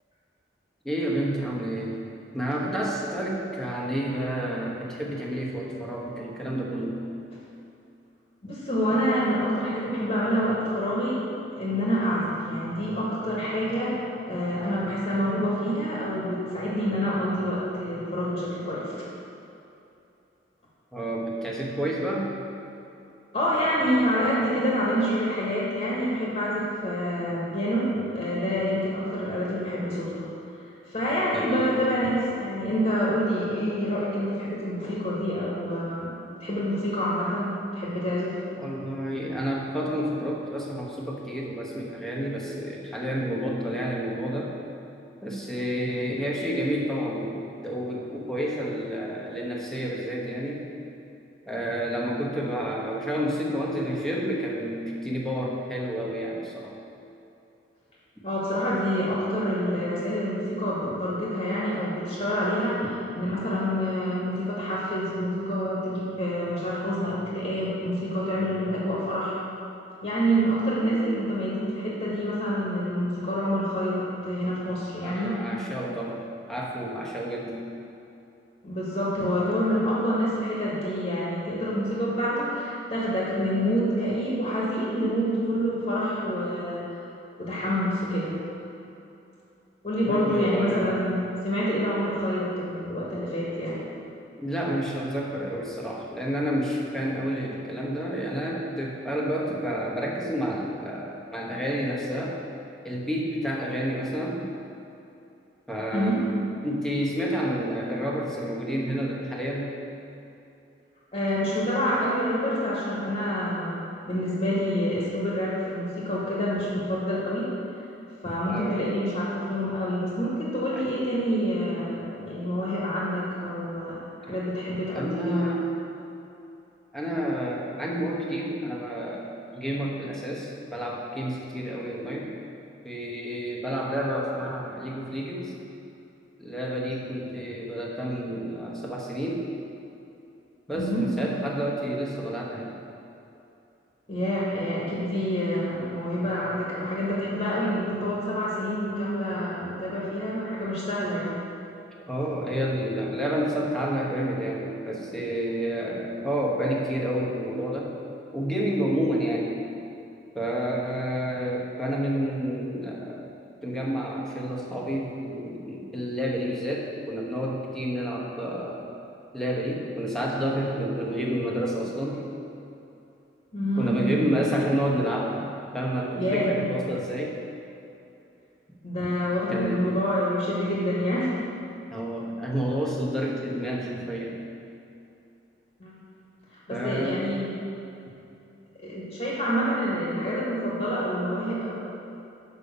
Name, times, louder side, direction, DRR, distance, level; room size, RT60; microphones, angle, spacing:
voice 1, 0.8-2.0 2.3-7.0 20.9-22.3 31.3-31.9 38.6-44.5 45.2-47.4 47.6-50.7 51.5-56.7 70.8-71.1 75.0-77.6 89.9-91.0 94.4-102.4 102.8-104.5 105.7-106.3 106.6-109.7 118.5-118.9 120.7-120.9 124.3-124.4 124.9-125.7 126.9-132.3 132.8-135.6 136.4-139.4 140.7-142.7 152.1-157.9 158.3-159.5 160.3-163.3 163.6-168.8 169.3-172.3 173.8-175.4 175.7-177.4 179.5-180.0 181.9-184.4 186.7-187.3, equal, 5° left, -4 dB, 1.0 m, -29 dB
voice 2, 8.4-11.2 11.6-19.1 23.3-27.9 28.1-30.3 30.9-38.4 58.2-62.8 63.1-69.4 70.0-75.4 78.6-86.8 87.4-88.3 89.8-93.8 105.9-106.2 111.1-113.8 114.1-117.5 118.2-125.5 140.7-141.1 144.1-151.4 173.5-174.4 176.1-176.6 178.8-181.3 185.8-185.9 186.7-187.5 188.8-191.7, equal, 40° left, -6 dB, 1.5 m, -27 dB
7.0 x 5.6 x 5.2 m, 2.7 s
head